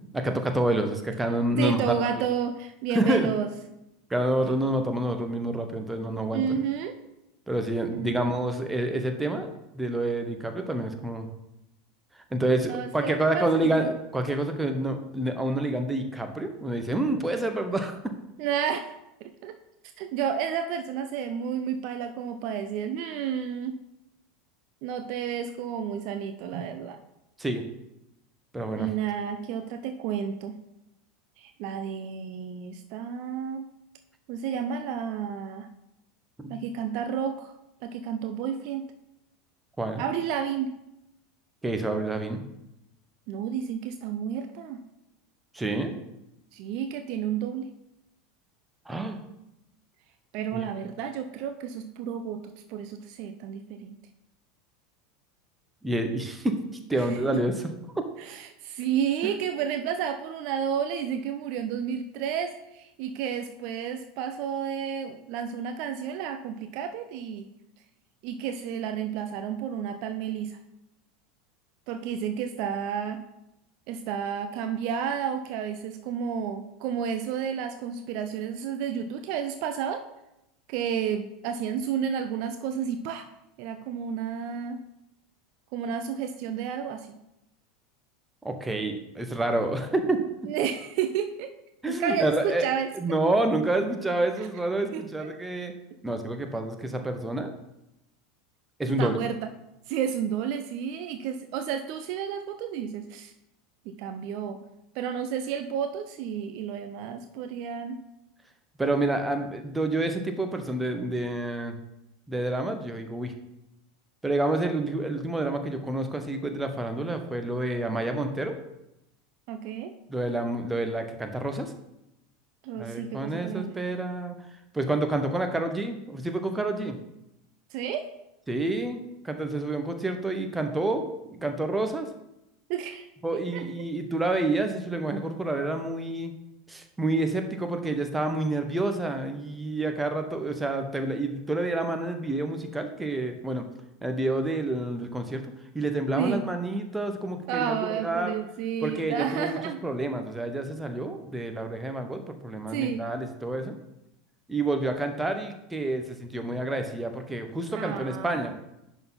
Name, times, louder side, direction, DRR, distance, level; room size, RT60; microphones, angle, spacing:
voice 1, 0.1-1.8 2.9-3.3 4.1-6.4 7.5-11.3 12.3-18.1 27.4-27.6 28.5-28.9 36.4-36.5 39.8-40.0 41.6-42.4 45.5-45.9 48.9-49.2 50.4-50.6 55.8-56.6 56.9-57.5 58.0-58.1 59.2-59.3 88.4-90.2 91.8-92.6 92.9-95.7 96.0-97.5 98.8-99.2 108.8-111.8 112.3-113.3 114.2-118.5 120.1-121.7 122.8-124.3 124.7-127.0 128.5-132.1 133.2-136.3 136.7-143.6 144.0-148.3 148.8-153.8 154.5-158.5, right 2 dB, 10° right, 6 dB, 0.9 m, -28 dB
voice 2, 1.6-3.5 6.3-7.0 7.9-8.1 12.7-13.9 18.4-18.9 19.2-19.5 20.0-23.8 24.8-27.0 28.8-30.5 31.4-33.6 34.3-35.7 36.5-37.5 37.8-38.9 40.0-40.7 43.3-44.8 46.5-47.7 50.3-53.9 57.0-57.1 58.2-67.5 68.2-70.6 71.9-73.2 73.9-80.0 80.7-83.3 83.6-84.8 85.7-87.1 90.5-91.5 91.9-92.9 94.9-95.3 99.0-99.5 99.9-103.3 103.9-104.6 104.9-108.0 119.5-119.9 122.6-123.7 127.7-128.1 132.7-133.1 133.5-133.6 146.2-146.4 147.5-149.8 152.7-153.0 157.7-158.5, right 8 dB, 50° right, 8 dB, 0.5 m, -31 dB
10.5 x 4.0 x 4.1 m, 0.87 s
figure-of-eight pair, 80°, 0 cm